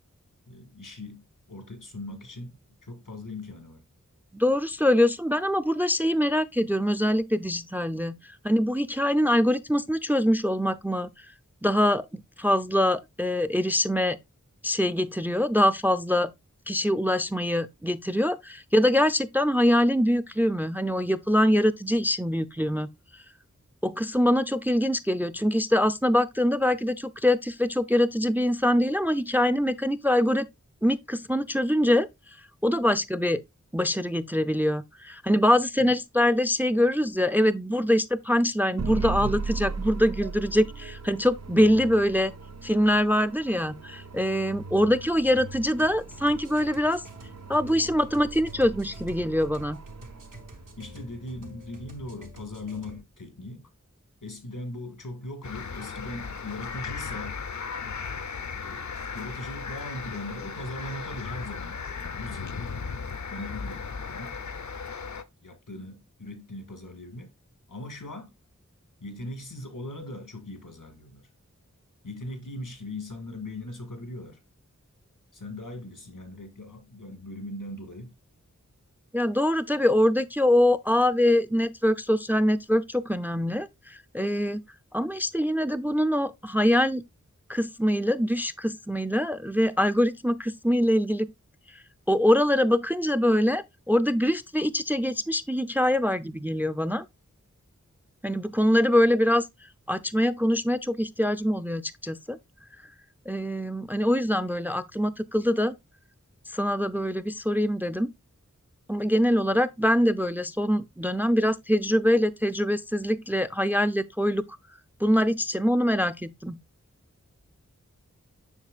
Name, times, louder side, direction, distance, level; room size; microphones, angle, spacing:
voice 1, 0.5-3.8 35.8-36.0 50.8-53.7 54.2-57.4 58.6-62.7 63.3-64.4 65.4-67.3 67.7-68.3 69.0-71.3 72.0-74.4 75.3-78.1, left 2 dB, 90° left, 1.9 m, -40 dB
voice 2, 4.3-8.2 8.4-11.1 11.6-14.2 14.6-16.3 16.7-22.9 23.8-30.5 30.8-32.1 32.6-33.4 33.7-42.3 42.6-47.0 47.5-49.8 79.1-84.6 84.9-87.0 87.5-91.3 92.1-97.0 98.2-99.4 99.9-102.4 103.3-105.7 106.5-108.1 108.9-114.5 115.0-116.6, left 1 dB, 5° right, 0.4 m, -24 dB
sound 1, 38.8-50.9, right 4 dB, 55° right, 0.6 m, -38 dB
sound 2, 45.4-53.0, right 2 dB, 85° right, 1.4 m, -47 dB
sound 3, 55.4-65.2, left 5 dB, 65° left, 0.6 m, -36 dB
7.3 x 6.0 x 2.3 m
wide cardioid pair, 55°, 31 cm